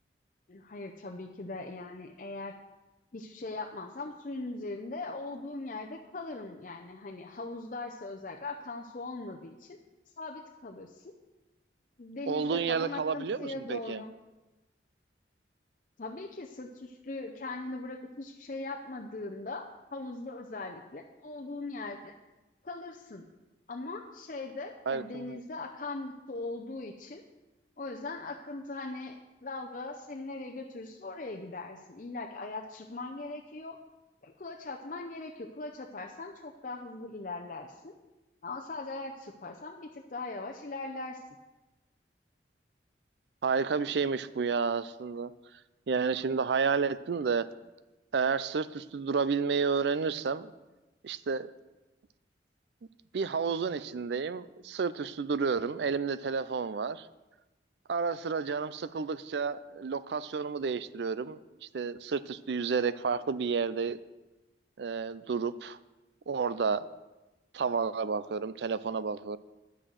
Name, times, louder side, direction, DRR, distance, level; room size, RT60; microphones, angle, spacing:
voice 1, 0.5-2.6 3.1-9.8 10.2-11.1 12.0-14.1 16.0-22.1 22.6-23.3 23.7-27.2 27.8-33.8 34.2-37.9 38.4-41.2, left 3 dB, 45° left, 2 dB, 0.6 m, -40 dB
voice 2, 12.3-14.0 24.9-25.4 43.4-45.3 45.9-47.5 48.1-50.5 51.0-51.5 53.1-57.1 57.9-61.4 61.7-64.0 64.8-65.8 66.3-66.9 67.5-69.4, right 5 dB, 70° right, 16 dB, 0.4 m, -31 dB
9.8 x 6.3 x 7.6 m, 1.1 s
head